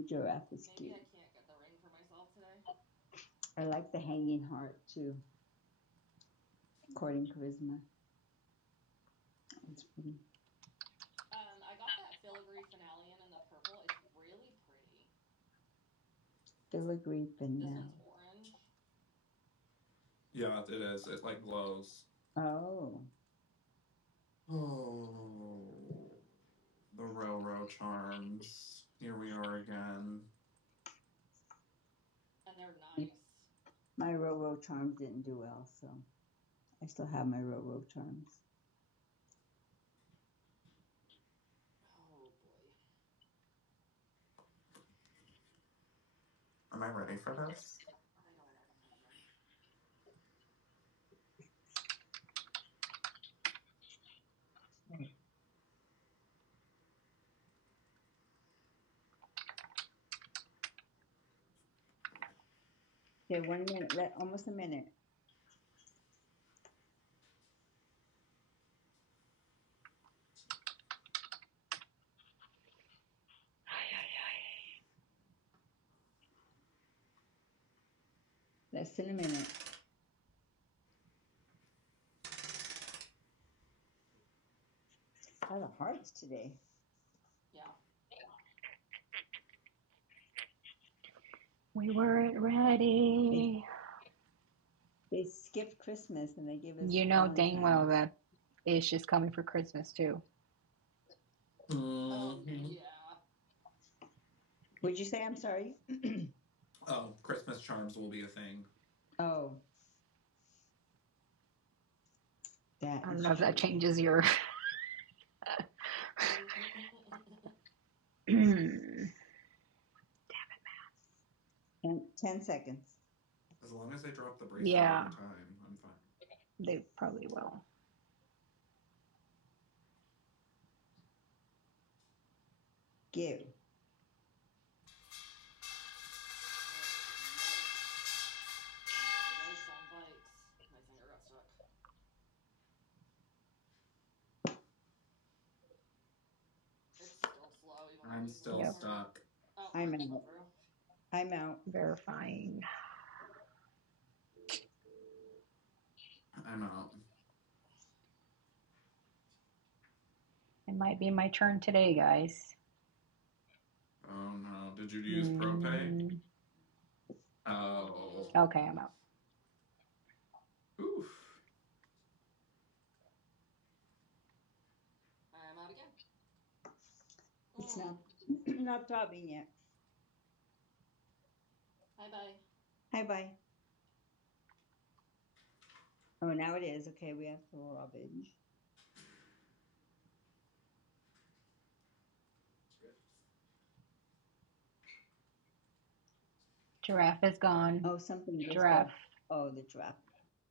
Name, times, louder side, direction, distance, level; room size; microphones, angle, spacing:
voice 1, 0.0-0.9 2.7-2.8 3.1-3.3 3.6-5.2 6.9-7.8 9.5-10.2 11.9-12.0 16.7-17.9 22.4-23.1 25.9-26.0 30.9-31.0 32.9-33.0 34.0-36.0 36.8-38.3 51.4-51.5 54.0-54.2 54.9-55.1 63.3-64.9 73.3-73.4 78.7-79.5 85.2-86.6 88.2-88.4 90.6-90.7 91.9-92.0 93.3-93.5 94.0-94.1 95.1-97.9 104.8-106.3 109.2-109.6 112.8-113.7 121.8-122.8 133.1-133.5 144.4-144.6 147.0-147.4 149.7-150.2 151.1-151.7 153.2-153.3 156.0-156.2 176.6-176.7 177.6-178.0 178.3-179.5 182.9-183.4 186.2-188.3 197.8-198.9 199.3-199.9, left 3 dB, 35° left, 0.6 m, -41 dB
voice 2, 0.6-2.7 11.3-15.1 17.6-18.7 32.5-33.1 41.8-42.9 48.2-49.3 87.5-87.8 102.1-103.2 116.3-117.5 136.6-138.1 139.3-141.6 147.0-149.0 149.6-150.5 157.6-158.0 167.6-168.6 175.3-175.9 177.5-178.0 182.0-182.5, right 2 dB, 20° right, 2.4 m, -57 dB
voice 3, 20.3-22.0 24.5-26.2 26.9-30.3 44.7-44.8 45.1-45.2 46.7-47.8 49.1-49.4 62.1-62.3 67.2-67.3 70.4-70.5 74.0-74.4 101.7-102.7 106.7-108.7 123.6-126.0 148.0-149.1 156.3-157.0 164.0-166.0 167.4-168.3 170.8-171.4 185.4-185.9 188.8-189.4 192.8-192.9 194.8-195.1 196.9-197.0, left 2 dB, 55° left, 2.4 m, -43 dB
voice 4, 52.4-52.9 53.4-53.5 59.4-59.5 59.8-59.9 71.1-71.3 71.7-71.8 73.7-74.8 88.6-88.7 89.1-89.2 90.4-90.5 91.3-91.4 91.7-94.0 96.8-98.1 98.7-100.2 113.0-115.0 115.4-116.8 118.3-119.1 120.3-120.9 124.6-125.2 126.6-127.6 148.5-148.7 151.7-153.3 154.4-154.6 154.9-155.4 160.7-162.4 165.1-166.2 168.3-168.9 196.8-197.9 198.5-198.9, right 7 dB, 75° right, 0.4 m, -32 dB
sound 1, 79.2-79.8 80.3-80.4 82.2-83.1 83.4-83.6, right 7 dB, 50° right, 1.5 m, -46 dB
sound 2, 134.9-140.1, left 12 dB, 75° left, 0.5 m, -41 dB
7.5 x 6.5 x 2.8 m
head